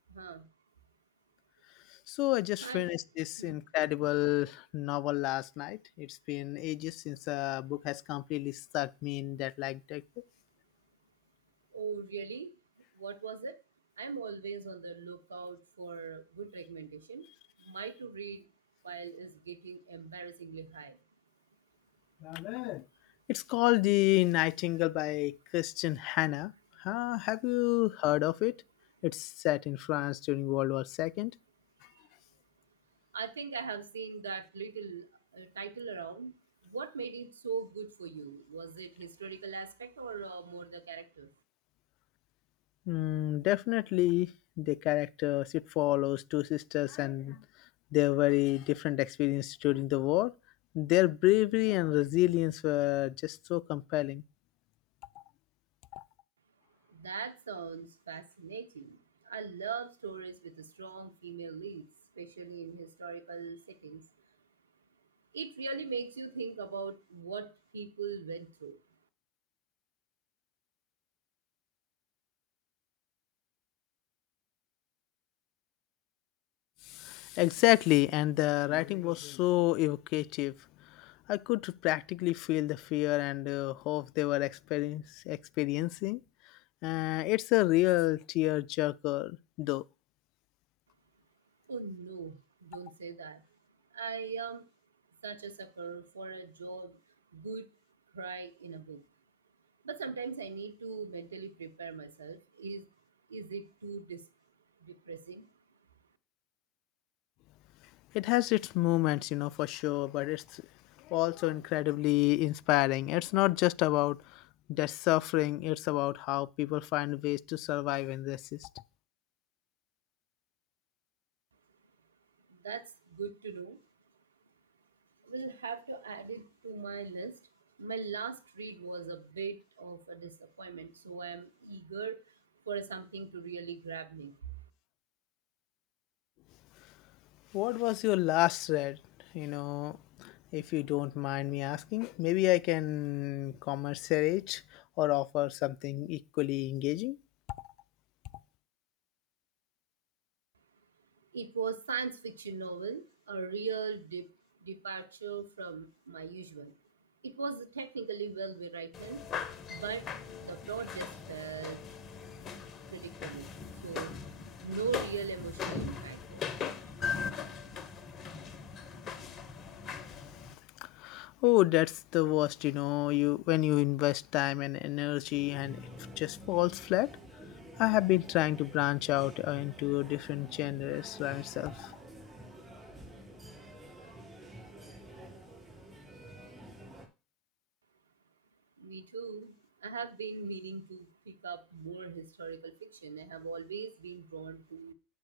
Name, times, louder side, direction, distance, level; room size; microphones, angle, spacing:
voice 1, 0.1-0.5 2.6-2.9 3.4-3.6 11.7-12.5 12.9-13.6 14.0-17.3 17.6-18.5 18.8-21.0 33.1-35.1 35.3-36.3 36.6-41.3 56.9-59.0 59.2-61.9 62.2-64.0 65.3-68.8 91.7-93.4 93.9-94.7 95.2-97.0 97.3-97.7 98.1-99.0 99.8-102.9 103.3-104.2 104.8-105.5 122.5-123.8 125.2-127.4 127.8-132.2 132.7-134.5 151.3-154.3 154.6-156.7 157.2-159.2 159.7-160.1 160.4-161.8 162.9-163.5 163.8-164.2 164.6-166.4 188.8-194.9, right 5 dB, 90° right, 0.7 m, -40 dB
voice 2, 2.1-10.0 22.2-22.8 23.3-26.5 26.8-28.5 29.0-31.3 42.9-47.4 47.9-50.3 50.7-54.2 55.9-56.0 76.9-80.6 80.9-86.2 86.8-89.8 108.1-110.6 111.1-114.4 114.7-118.7 137.5-139.0 139.3-147.2 170.8-175.9 176.2-177.1 177.8-181.9, left 18 dB, 60° left, 0.3 m, -29 dB
sound 1, 158.9-170.5, left 6 dB, 45° left, 1.3 m, -40 dB
sound 2, 175.3-187.1, equal, 15° right, 5.4 m, -49 dB
11.5 x 8.7 x 2.4 m
hypercardioid pair, 75°, 0 cm